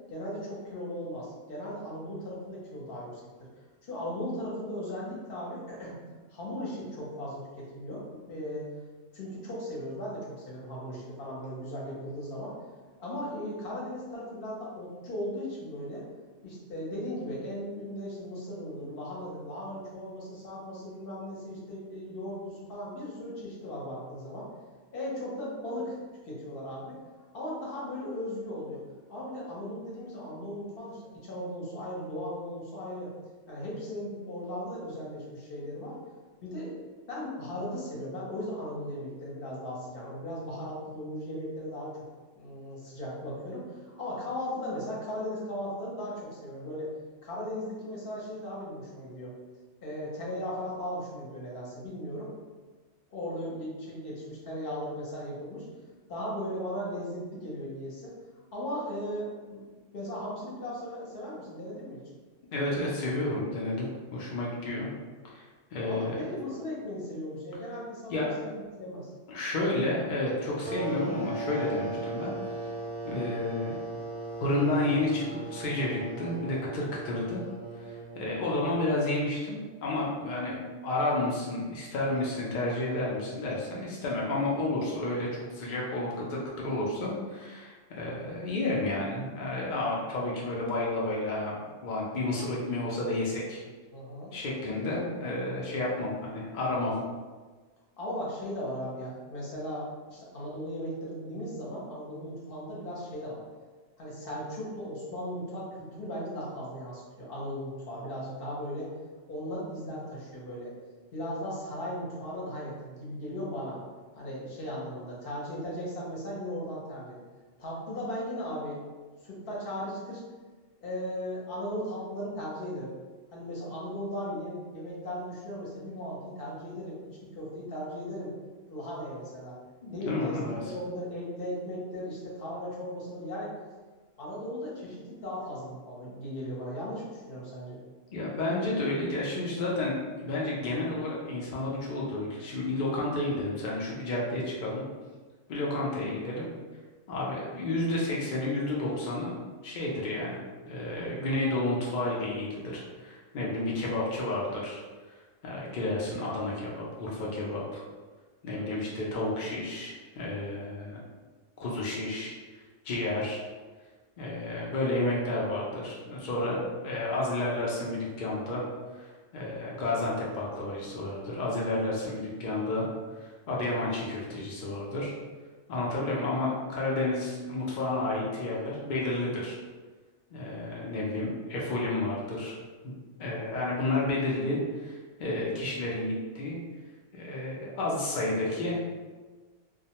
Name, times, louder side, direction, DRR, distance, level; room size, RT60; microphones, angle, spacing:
voice 1, 0.1-3.2 3.9-6.0 6.3-8.7 9.1-12.5 13.0-16.0 16.4-24.5 24.9-26.0 26.3-27.0 27.3-28.8 29.1-33.1 33.5-35.9 36.4-36.7 37.1-42.0 42.4-46.9 47.2-49.3 49.8-52.3 53.1-55.7 56.1-58.1 58.5-59.6 59.9-62.0 65.8-69.1 71.7-71.9 93.9-94.3 98.0-103.4 104.0-108.9 109.3-110.7 111.1-113.8 114.2-117.2 117.6-118.8 119.2-120.2 120.8-122.9 123.3-128.3 128.7-129.6 129.9-133.5 134.2-137.8, equal, 50° left, -5 dB, 0.8 m, -37 dB
voice 2, 62.5-64.9 65.2-66.2 68.1-68.3 69.3-72.3 73.0-73.7 74.4-77.4 77.8-91.6 91.8-93.6 94.3-96.9 129.8-130.6 138.1-144.8 145.5-146.5 147.1-149.4 149.6-150.4 150.7-154.8 155.1-155.2 155.4-157.8 158.4-161.0 161.6-162.3 162.8-163.4 164.2-168.6 168.9-172.9 173.1-175.1 175.7-179.6 180.3-182.6 182.8-182.9 183.2-186.6 187.1-188.8, left 2 dB, 70° left, -4 dB, 0.4 m, -31 dB
sound 1, 70.6-79.0, right 3 dB, 50° right, 0.6 m, -38 dB
2.3 x 2.1 x 2.8 m, 1.4 s
omnidirectional pair, 1.4 m